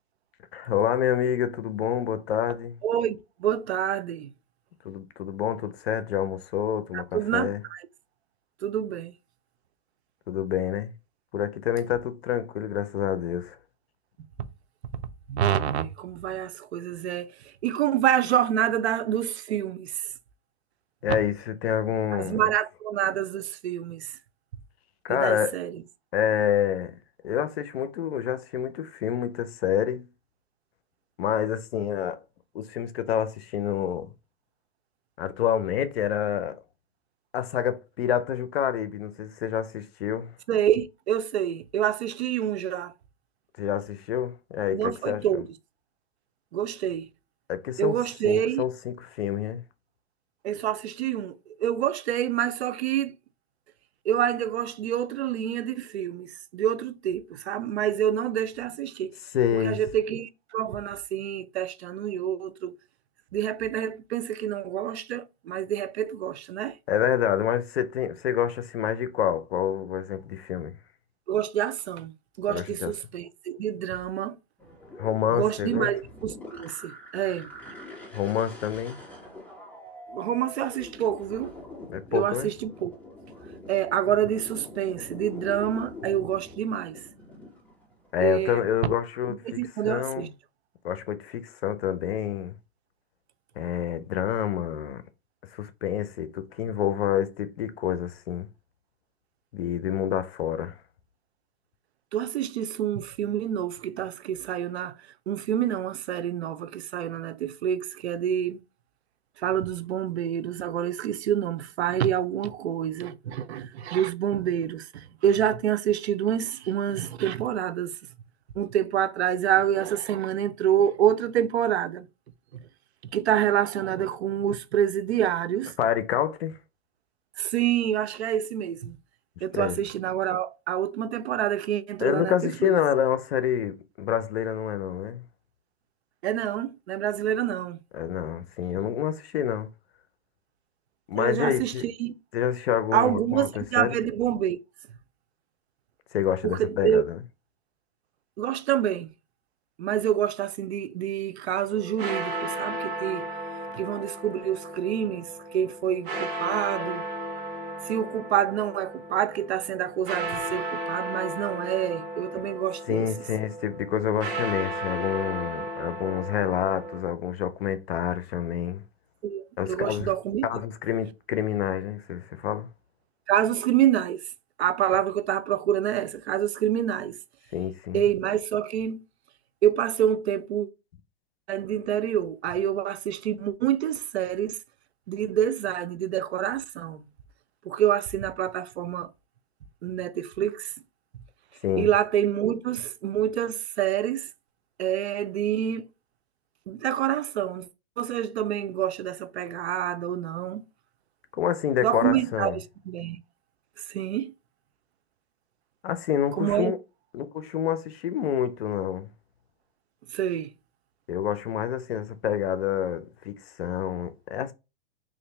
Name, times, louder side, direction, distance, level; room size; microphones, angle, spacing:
voice 1, 0.5-2.8 4.8-7.6 10.3-10.9 11.3-13.6 21.0-22.5 25.0-25.6 26.1-27.0 27.2-30.1 31.2-32.2 32.5-34.1 35.2-36.6 37.3-40.3 43.6-45.4 47.5-48.0 48.2-49.6 59.3-59.8 66.9-70.7 72.5-72.9 75.0-75.9 78.1-79.0 81.9-82.5 88.1-89.6 89.8-90.3 90.8-92.5 93.6-95.0 95.5-98.5 99.5-100.7 125.8-126.6 129.5-129.8 132.0-135.2 138.0-139.7 141.1-141.8 142.3-144.0 146.1-147.2 162.9-168.8 169.6-170.1 170.4-172.7 177.5-178.0 191.6-191.9 201.3-202.6 205.8-206.8 207.1-209.1 211.1-214.5, left 10 dB, 70° left, 0.6 m, -27 dB
voice 2, 2.8-4.3 6.9-7.8 8.6-9.1 15.3-17.3 17.6-19.9 21.1-21.2 22.1-24.1 25.1-25.8 40.5-42.9 44.7-45.5 46.5-47.1 47.8-48.6 50.4-53.1 54.1-59.1 59.6-62.7 63.3-66.8 71.3-72.1 72.4-74.4 75.3-77.5 80.1-81.5 82.1-82.9 83.7-87.0 88.2-89.0 89.6-90.3 102.1-104.9 105.3-108.6 109.4-117.9 118.6-122.0 123.1-125.7 127.4-129.0 129.4-132.7 136.2-137.8 141.1-142.1 142.9-144.6 146.4-147.1 148.4-149.1 149.8-153.2 153.7-157.0 157.9-163.1 169.2-169.4 169.7-170.5 173.3-174.2 174.6-177.2 177.9-179.0 179.6-180.7 181.5-184.6 185.1-187.1 187.7-189.1 189.8-190.7 191.8-194.3 194.8-195.9 196.7-197.7 198.0-200.6 201.8-203.2 203.9-204.3 206.4-206.7 210.1-210.5, right 10 dB, 85° right, 0.5 m, -27 dB
sound 1, 74.6-88.9, left 1 dB, 5° left, 1.9 m, -44 dB
sound 2, 151.7-167.0, right 2 dB, 55° right, 1.1 m, -35 dB
3.1 x 2.5 x 3.1 m
hypercardioid pair, 135°, 32 cm